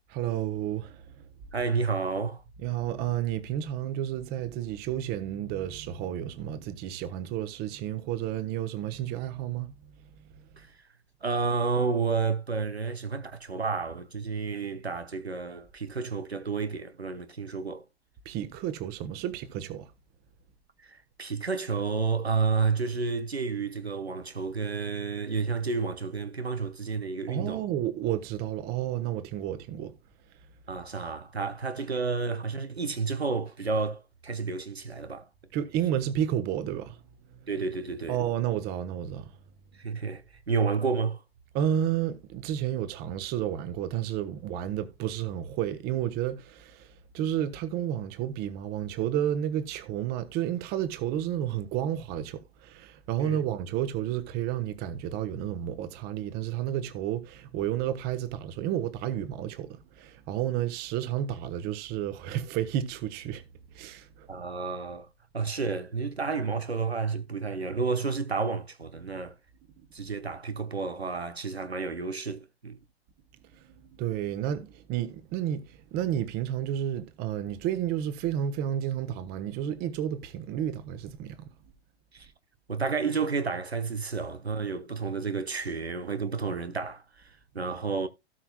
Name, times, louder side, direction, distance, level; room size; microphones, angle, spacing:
voice 1, 0.1-1.1 2.6-9.7 18.2-19.9 27.3-30.0 35.5-37.0 37.3-37.5 38.1-39.3 41.5-46.9 47.1-63.4 63.7-64.3 69.8-69.9 73.6-81.5, right 11 dB, 30° right, 1.3 m, -31 dB
voice 2, 1.5-2.4 10.6-10.7 11.2-17.8 20.8-27.6 30.7-35.3 37.5-38.2 39.8-41.2 53.2-53.4 64.3-65.1 65.3-69.3 69.9-72.8 82.1-82.3 82.7-88.1, right 4 dB, 85° right, 1.0 m, -31 dB
17.0 x 5.8 x 2.3 m
figure-of-eight pair, 105°, 31 cm